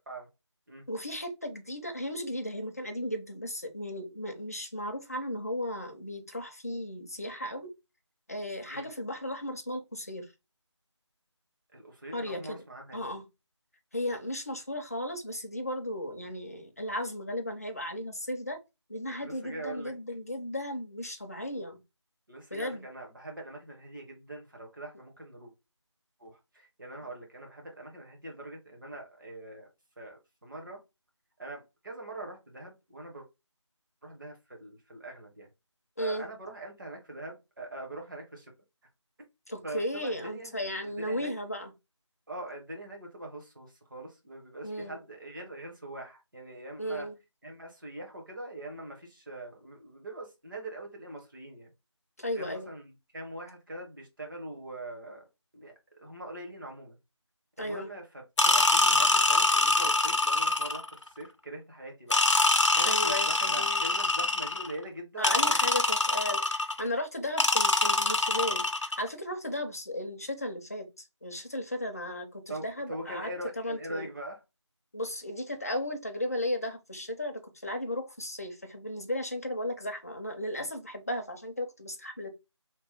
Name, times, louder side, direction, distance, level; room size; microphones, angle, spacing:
voice 1, 0.9-7.7 8.3-10.3 12.1-12.6 12.9-13.2 13.9-18.6 18.9-21.8 22.5-22.9 36.0-36.3 39.5-41.7 44.6-45.0 46.8-47.2 52.2-52.7 57.6-57.9 62.8-63.8 65.2-68.6 69.0-74.1 74.9-82.3, left 1 dB, 30° left, 0.4 m, -35 dB
voice 2, 11.7-13.0 19.2-19.9 22.3-25.5 26.2-29.7 30.0-30.8 31.4-33.3 34.0-35.5 36.0-38.5 39.6-40.6 40.8-41.3 42.3-47.1 47.4-51.7 52.3-52.8 53.1-55.2 55.5-57.0 57.6-58.1 58.4-62.2 62.8-65.6 72.5-74.4 80.6-80.7, right 2 dB, 45° right, 0.9 m, -42 dB
sound 1, 58.4-60.9 62.1-64.7 65.2-66.8 67.4-69.0, left 2 dB, 75° left, 0.6 m, -25 dB
2.9 x 2.0 x 3.2 m
figure-of-eight pair, 170°, 16 cm